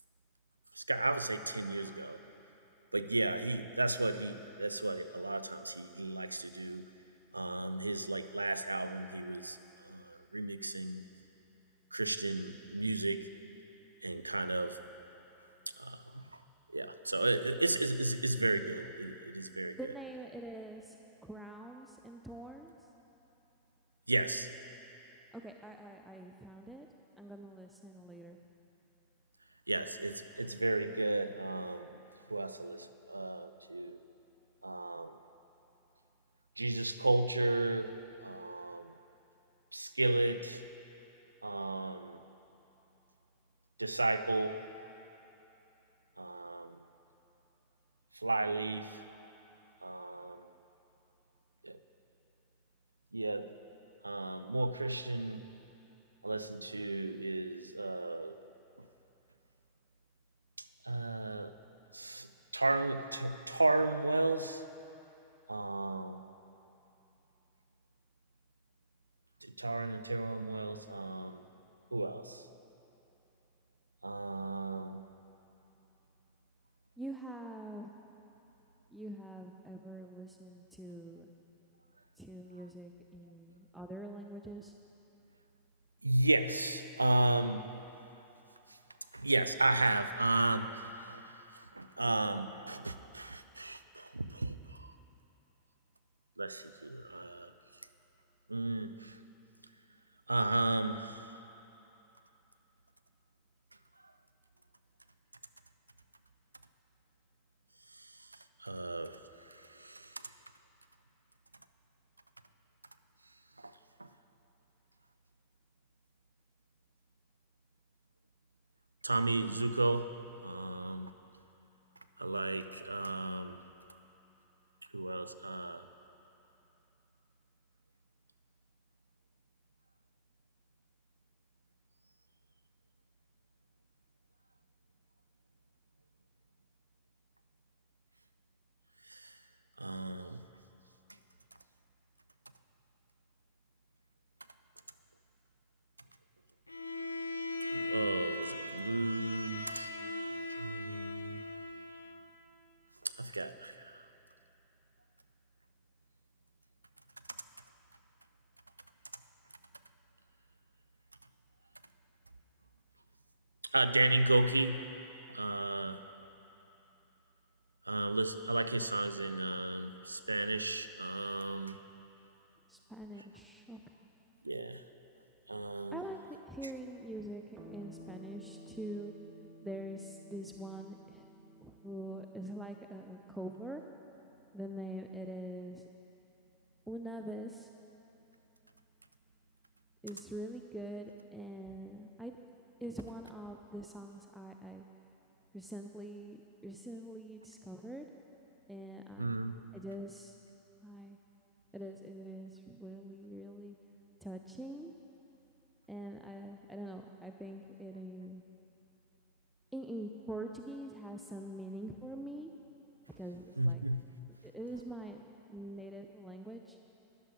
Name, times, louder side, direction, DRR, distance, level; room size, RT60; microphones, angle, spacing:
voice 1, 0.7-2.2 2.9-6.8 7.3-9.6 9.8-11.1 11.9-13.3 14.0-14.8 15.8-16.4 16.7-19.9 24.1-24.5 29.7-32.0 32.3-34.0 34.6-35.2 36.6-37.9 38.2-38.9 39.7-40.6 41.4-42.2 43.8-44.7 46.2-46.8 48.1-49.0 49.8-50.5 51.6-51.8 53.1-53.5 54.0-55.4 56.2-58.4 60.6-61.5 61.9-64.6 65.5-66.2 69.4-71.4 71.9-72.5 74.0-75.0 86.0-87.6 88.7-88.8 89.1-94.9 96.4-97.5 98.5-99.2 100.3-101.3 107.9-108.3 108.6-110.3 113.6-114.1 119.0-120.1 120.4-121.1 122.2-123.6 124.9-125.8 139.0-139.4 139.8-140.4 147.6-150.0 150.6-151.4 153.0-154.1 163.6-164.8 165.3-166.0 167.8-171.8 174.4-174.8 175.5-176.0 199.2-199.6 213.6-214.1, right 2 dB, 80° right, 11 dB, 0.4 m, -33 dB
voice 2, 19.8-21.0 21.2-22.9 25.3-26.9 27.2-28.4 77.0-77.9 78.9-81.3 82.2-84.7 172.7-174.0 175.9-179.1 179.6-181.3 181.6-183.8 184.5-185.9 186.9-187.7 190.0-192.3 192.8-194.8 195.5-198.1 198.7-199.4 199.7-200.4 200.8-201.2 201.7-203.8 204.2-204.9 205.9-208.4 209.7-212.5 213.2-213.8 214.4-215.2 215.5-216.8, right 1 dB, 5° right, 3 dB, 0.5 m, -45 dB
Bowed string instrument, 146.7-152.3, left 2 dB, 85° left, 0.6 m, -39 dB
sound 1, 177.6-186.4, equal, 25° right, 1.6 m, -55 dB
13.0 x 10.5 x 5.0 m, 3.0 s
figure-of-eight pair, 90°, 0 cm